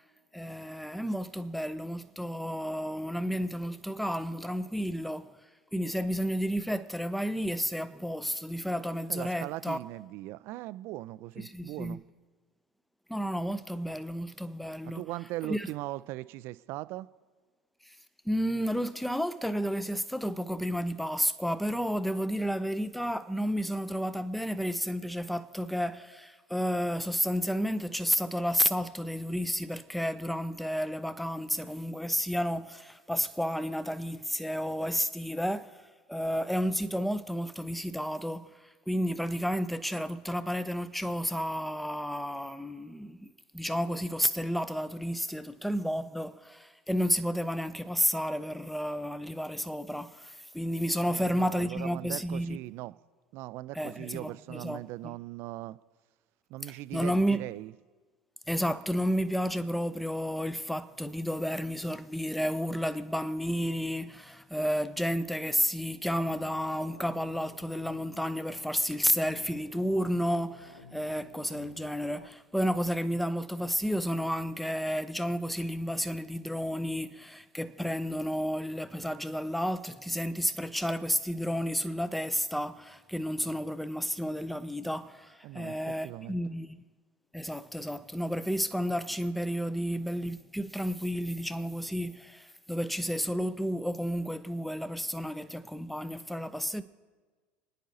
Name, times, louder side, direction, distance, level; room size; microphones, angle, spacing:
voice 1, 0.3-5.3 5.7-9.8 11.4-12.0 13.1-15.0 15.4-15.7 17.9-18.0 18.2-35.8 36.1-52.6 53.7-55.2 56.9-57.4 58.5-86.8 87.3-96.8, equal, ahead, 0.6 m, -31 dB
voice 2, 9.1-12.0 14.8-17.1 51.1-52.9 53.3-55.8 56.5-57.7 85.4-86.4, right 18 dB, 50° right, 0.3 m, -40 dB
sound 1, 66.3-68.7 69.3-72.3, left 3 dB, 85° left, 0.6 m, -52 dB
29.5 x 10.0 x 2.8 m
figure-of-eight pair, 70°, 5 cm